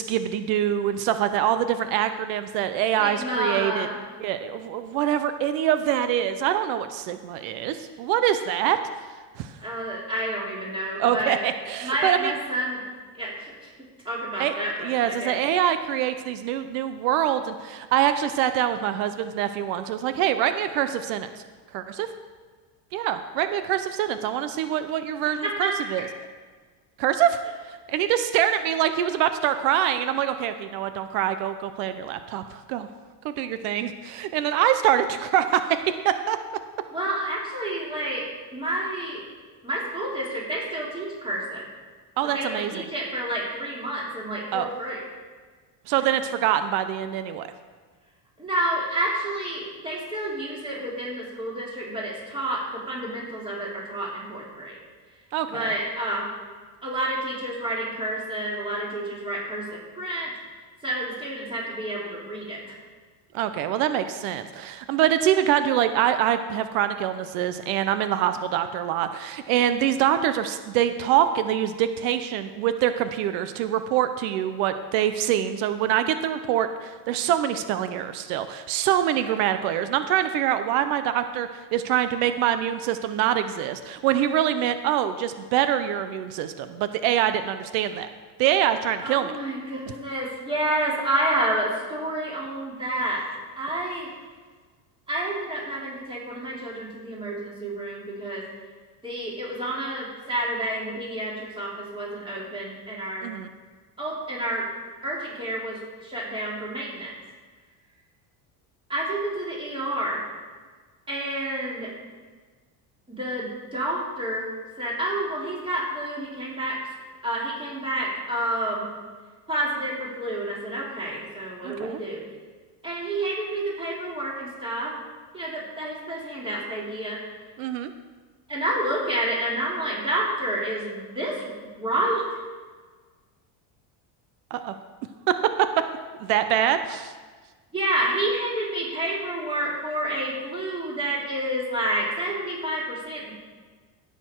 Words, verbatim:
skibbity-doo and stuff like that, all the different acronyms that A I's created, yeah, whatever any of that is. I don't know what Sigma is. What is that? Uh, I don't even know. Okay. But, my, but I mean, my son, yeah, talk about A, that. Yeah, as I say, A I creates these new new worlds, and I actually sat down with my husband's nephew once. It was like, hey, write me a cursive sentence. Cursive? Yeah, write me a cursive sentence. I want to see what, what your version of cursive is. Cursive? And he just stared at me like he was about to start crying. And I'm like, okay, okay, you know what? Don't cry. Go go play on your laptop. Go. Go do your thing. And then I started to cry. Well, actually, like, my my school district, they still teach cursive. Oh, that's they amazing. They teach it for like three months and like oh. for free. So then it's forgotten by the end anyway. No, actually, they still use it within the school district, but it's taught, the fundamentals of it are taught in fourth grade. Okay. But um, a lot of teachers write in cursive, a lot of teachers write cursive print, so the students have to be able to read it. Okay, well that makes sense. Um, but it's even gotten to like, I, I have chronic illnesses and I'm in the hospital doctor a lot. And these doctors, are they talk and they use dictation with their computers to report to you what they've seen. So when I get the report, there's so many spelling errors still, so many grammatical errors. And I'm trying to figure out why my doctor is trying to make my immune system not exist when he really meant, oh, just better your immune system. But the A I didn't understand that. The A I is trying to kill me. Oh my goodness, yes, I have a story on that. I I ended up having to take one of my children to the emergency room because the it was on a Saturday and the pediatrics office wasn't open and our mm-hmm. oh, and our urgent care was shut down for maintenance. I took him to the E R and the doctor said, "Oh, well, he's got flu. He came back." Uh, he came back um, positive for flu, and I said, okay, so what okay. do we do? And he handed me the paperwork and stuff, you know, the, those, those handouts they give. Mm-hmm. And I look at it, and I'm like, doctor, is this right? Uh-oh. That bad? Yeah, he handed me paperwork for a flu that is like seventy-five percent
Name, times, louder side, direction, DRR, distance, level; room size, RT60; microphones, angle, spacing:
voice 1, 0.0-3.9 4.2-8.8 9.4-9.6 11.0-12.3 14.4-14.5 14.8-21.3 21.7-22.1 22.9-26.0 27.0-27.4 27.7-32.9 33.2-36.4 42.2-42.8 44.5-44.7 45.9-47.5 55.3-55.7 63.3-88.1 88.4-89.3 103.2-103.5 121.6-122.0 127.6-127.9 134.5-134.7 135.3-135.7 136.2-137.1, right 11 dB, 85° right, 10 dB, 0.8 m, -24 dB
voice 2, 3.0-4.0 9.6-11.4 11.8-12.8 13.1-13.7 14.0-15.5 25.4-25.7 36.9-38.3 38.5-39.2 39.6-41.6 42.3-45.0 48.4-54.8 55.5-56.3 56.8-60.3 60.8-62.7 89.0-93.2 93.6-94.1 95.1-98.4 99.0-103.3 104.0-104.6 105.0-107.1 108.9-110.3 111.1-111.9 113.1-114.5 114.8-116.8 117.2-118.9 119.5-122.2 122.8-124.9 125.3-127.2 128.5-132.2 137.7-143.3, right 1 dB, 10° right, -4 dB, 3.2 m, -29 dB
16.0 x 7.0 x 4.5 m, 1.4 s
cardioid pair, 145°, 48 cm